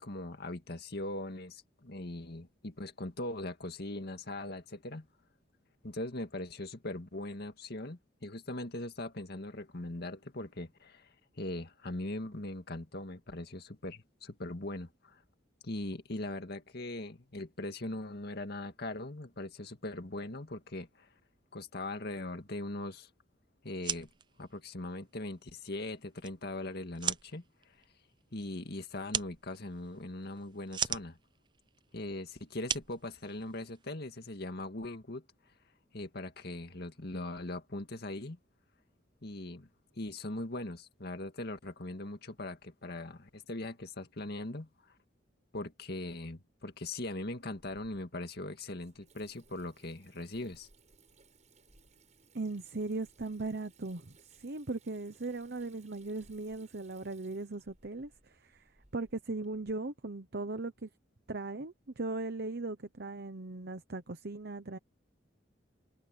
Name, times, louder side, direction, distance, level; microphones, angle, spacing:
voice 1, 0.0-5.1 5.8-11.1 11.4-15.2 15.6-21.1 21.5-23.1 23.6-24.1 24.4-27.4 28.3-31.2 31.9-35.2 35.9-38.4 39.2-39.7 40.0-44.7 45.5-50.7, left 2 dB, 60° left, 2.0 m, -40 dB
sound 1, 23.7-33.9, right 8 dB, 25° right, 0.4 m, -40 dB
Water tap faucet / Sink (filling or washing), 47.1-59.8, right 4 dB, 40° right, 7.4 m, -65 dB
voice 2, 52.3-58.6 58.9-60.9 61.3-64.8, right 3 dB, 60° right, 1.0 m, -38 dB
head